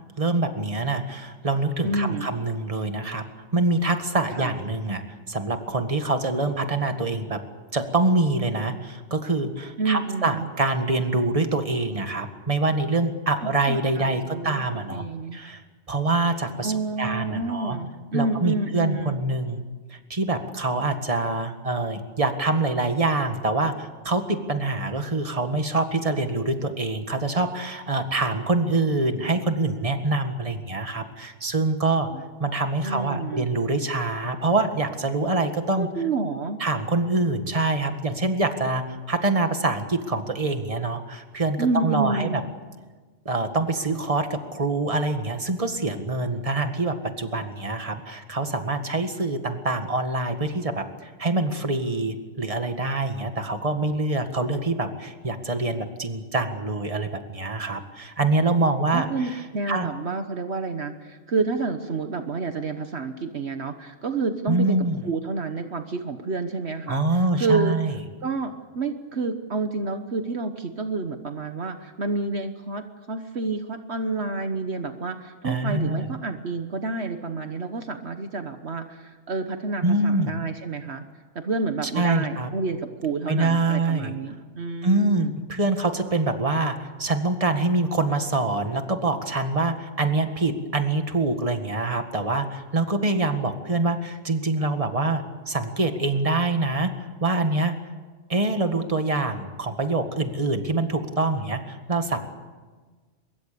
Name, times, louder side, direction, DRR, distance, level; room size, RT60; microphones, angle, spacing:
voice 1, 0.2-3.3 3.5-7.4 7.7-15.1 15.3-15.6 15.9-17.8 18.1-19.6 19.9-32.1 32.4-35.9 36.6-42.4 43.3-59.4 59.7-59.9 64.5-65.0 66.9-67.9 75.4-76.1 79.8-80.3 81.8-82.5 83.3-84.1 84.8-97.7 98.3-102.2, right 2 dB, 30° right, 7 dB, 1.8 m, -25 dB
voice 2, 1.8-2.3 4.4-4.5 9.8-10.5 13.4-14.6 14.9-15.4 16.6-19.2 32.8-33.5 35.7-36.6 41.6-42.4 58.6-67.0 67.4-67.8 68.2-81.0 81.3-85.3, right 3 dB, 65° right, 7 dB, 1.5 m, -29 dB
24.5 x 22.5 x 6.9 m, 1.4 s
omnidirectional pair, 1.2 m